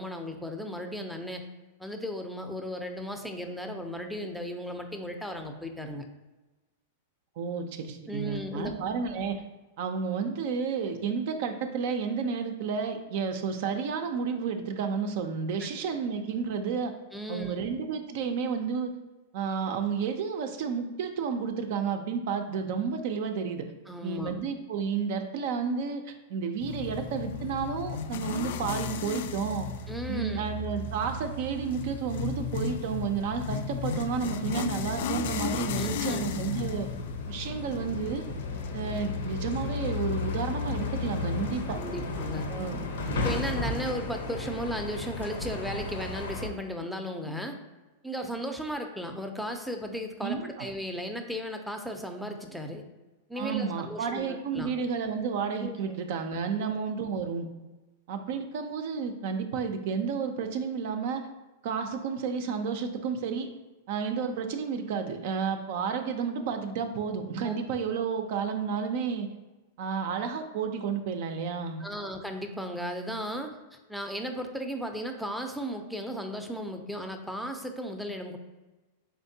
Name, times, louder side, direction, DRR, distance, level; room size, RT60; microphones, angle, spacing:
voice 1, 0.0-1.4 1.8-6.0 8.1-8.8 15.8-16.0 17.1-17.6 23.9-24.3 29.9-30.4 35.8-36.3 41.7-42.4 43.1-47.6 48.0-52.8 53.3-54.7 55.6-56.0 56.6-56.8 67.4-67.5 71.8-73.6 73.9-78.4, equal, ahead, 4 dB, 0.5 m, -35 dB
voice 2, 7.4-9.4 9.8-16.9 17.3-18.9 19.3-23.7 24.0-29.7 30.1-36.9 37.3-38.2 38.7-41.8 42.5-42.8 50.2-50.7 53.4-57.5 58.1-61.3 61.6-63.5 63.9-69.3 69.8-71.8, right 6 dB, 60° right, 6 dB, 0.5 m, -31 dB
sound 1, 26.6-43.9, left 8 dB, 65° left, 0.3 m, -37 dB
sound 2, 26.7-46.5, left 3 dB, 80° left, 0.7 m, -36 dB
4.3 x 3.4 x 2.7 m, 1.1 s
hypercardioid pair, 110°, 0 cm